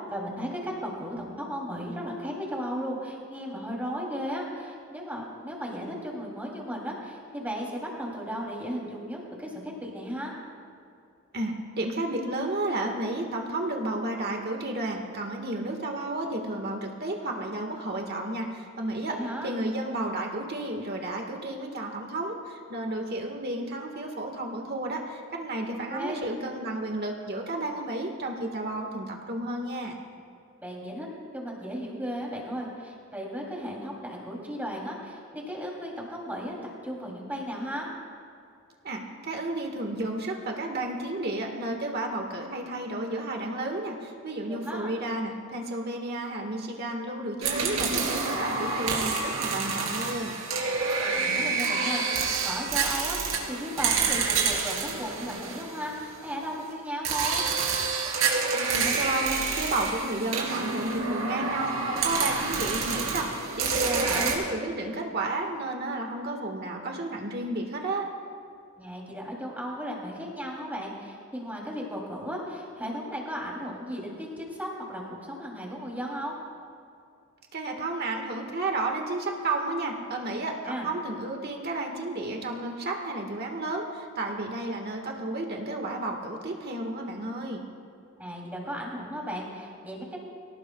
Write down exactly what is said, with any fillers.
Và mình thấy cái cách bầu cử tổng thống ở Mỹ rất là khác với châu Âu luôn, nghe mà hơi rối ghê á. Nếu mà nếu mà giải thích cho người mới như mình á, thì bạn sẽ bắt đầu từ đâu để dễ hình dung nhất về cái sự khác biệt này ha? À, điểm khác biệt lớn á là ở Mỹ tổng thống được bầu qua đại cử tri đoàn, còn ở nhiều nước châu Âu á thì thường bầu trực tiếp hoặc là do quốc hội chọn nha. Ở Mỹ á, Vậy hả? thì người dân bầu đại cử tri rồi đại cử tri mới chọn tổng thống, nên đôi khi ứng viên thắng phiếu phổ thông vẫn thua đó. Cách này thì phản ánh cái Ghê sự vậy? cân bằng quyền lực giữa các bang ở Mỹ, trong khi châu Âu thường tập trung hơn nha. Bạn giải thích cho mình dễ hiểu ghê á bạn ơi. Vậy với cái hệ thống đại cử tri đoàn á, thì cái ứng viên tổng thống Mỹ á, tập trung vào những bang nào ha? À, các ứng viên thường dồn sức vào các bang chiến địa nơi kết quả bầu cử hay thay đổi giữa hai đảng lớn nha. Ví dụ như Được á. Florida nè, Pennsylvania hay Michigan luôn được chú ý và các bang có đại cử tri rất là quan trọng luôn. Mình hiểu rồi nha bạn ơi. Ở châu Âu á, thì phiếu bầu có bị phụ thuộc vào các vùng như là Mỹ đúng ha? Hay ở đâu cũng như nhau thôi? Ở châu Âu, phiếu bầu của người dân họ thường thường thường ngang nhau, có bang chiến địa Mỹ rồi. Chỉ vì là ở nước tự quyết định kết quả nên á là không có vùng nào có sức nặng riêng biệt hết á. Dạ, chỉ là ở châu Âu với lại Mỹ khác nhau hả bạn? Thì ngoài cái việc bầu cử á, hệ thống này có ảnh hưởng gì đến cái chính sách hoặc là cuộc sống hàng ngày của người dân không? Cái hệ thống này ảnh hưởng khá rõ đến chính sách công đó nha. Ở Mỹ, á, tổng À, thống thường ưu tiên các bang chiến địa trong ngân sách hay là dự án lớn, tại vì đây là nơi có thể quyết định kết quả bầu cử tiếp theo luôn các bạn ơi. à vậy là có ảnh hưởng đó bạn. Vậy mấy cái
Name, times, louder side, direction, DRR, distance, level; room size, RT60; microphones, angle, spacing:
voice 1, 0.1-10.3 19.1-19.5 25.9-26.2 30.6-31.1 31.3-37.9 44.5-45.0 51.0-53.2 53.5-57.4 63.8-64.3 68.8-76.4 80.7-81.0 88.2-90.2, equal, 10° right, -3 dB, 2.9 m, -35 dB
voice 2, 11.3-30.0 38.8-50.4 58.5-68.1 77.5-87.6, right 2 dB, 50° right, 2 dB, 1.6 m, -32 dB
sound 1, 47.4-56.3 57.0-64.3, right 4 dB, 85° right, 3.1 m, -28 dB
24.5 x 18.0 x 2.3 m, 2.4 s
head